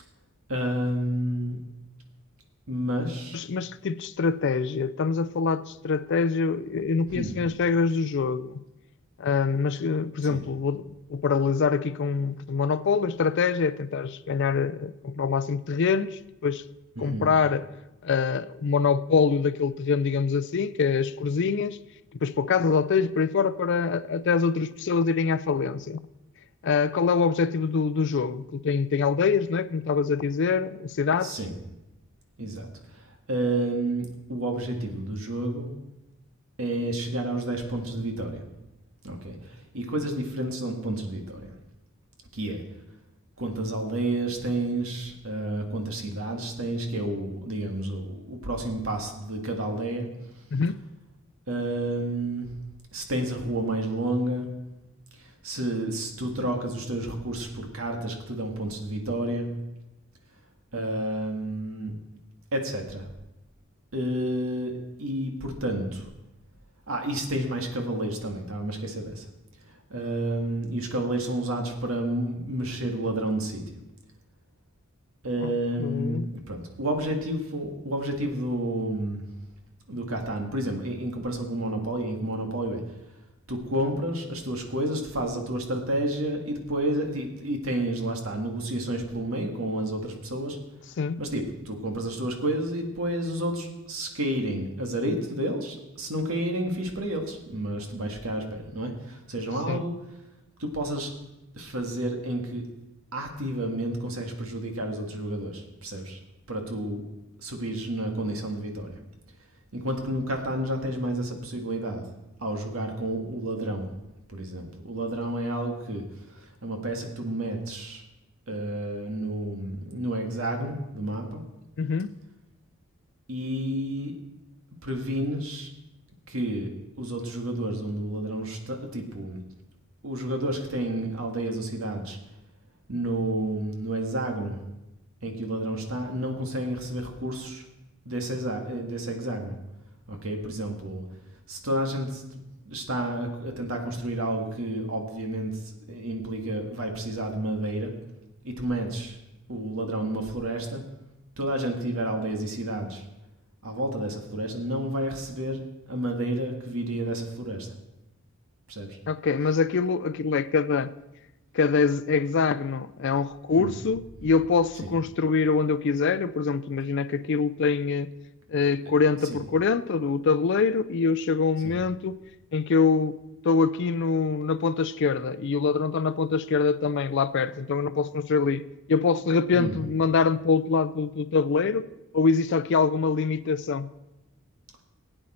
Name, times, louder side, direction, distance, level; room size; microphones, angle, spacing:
voice 1, 0.5-1.6 2.7-3.4 7.1-7.4 10.3-10.4 17.0-17.3 31.2-31.5 32.4-32.7 32.9-35.7 36.6-38.4 39.0-41.5 42.3-42.6 43.4-50.1 51.5-52.5 52.9-54.5 55.2-59.5 60.7-61.9 62.5-63.1 63.9-66.1 66.9-69.2 69.9-73.7 75.2-79.2 79.9-82.8 83.5-90.6 91.2-99.9 100.6-101.1 101.5-102.6 103.1-106.2 106.5-107.1 107.4-109.0 109.7-112.0 112.4-113.9 114.3-118.0 118.5-121.4 123.3-124.1 124.8-125.7 126.3-126.7 127.0-129.4 130.0-132.2 132.9-134.6 135.2-137.6 138.0-139.5 140.1-141.0 141.5-147.9 148.4-149.2 149.5-150.8 151.4-153.0 153.6-155.6 155.9-157.7 158.7-159.0 163.6-163.8 164.8-164.9 169.3-169.4 171.6-171.7 179.5-179.8, right 1 dB, 75° right, 1.9 m, -30 dB
voice 2, 3.3-8.6 9.2-10.8 11.1-16.6 17.0-17.7 18.0-21.8 22.2-26.1 26.6-31.4 50.5-50.8 75.4-75.5 75.8-76.3 91.0-91.2 99.7-99.9 121.8-122.1 159.1-160.9 161.5-168.1 168.5-172.2 172.5-173.2 173.4-181.9 182.1-183.9, left 5 dB, 60° left, 0.4 m, -24 dB
17.0 x 8.9 x 4.3 m
head